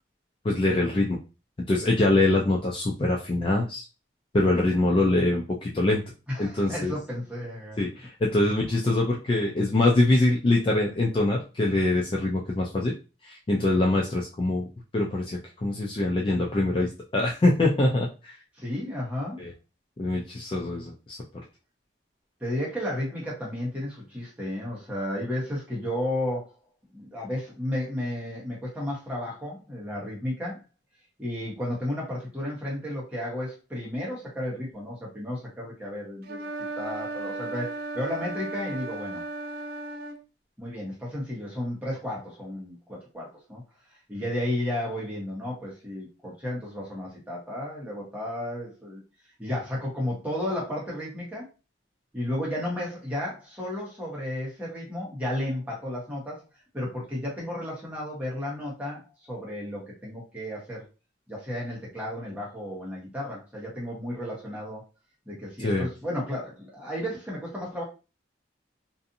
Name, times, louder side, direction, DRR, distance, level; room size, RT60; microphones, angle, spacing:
voice 1, 0.4-1.2 1.7-3.8 4.3-6.0 6.4-6.9 7.8-12.9 13.2-14.7 14.9-18.4 19.4-19.5 20.0-21.2 65.6-65.9, left 2 dB, 25° left, -1 dB, 0.3 m, -24 dB
voice 2, 6.3-7.8 18.5-19.4 22.4-26.5 26.9-30.6 31.2-36.4 36.8-39.2 40.6-43.6 44.1-49.0 49.4-51.5 52.1-56.4 56.7-59.0 59.3-60.8 61.3-64.8 65.3-67.8, left 1 dB, 10° right, -6 dB, 1.0 m, -33 dB
sound 1, 36.2-40.2, right 2 dB, 50° right, 0.4 m, -35 dB
2.6 x 2.4 x 2.6 m, 0.31 s
head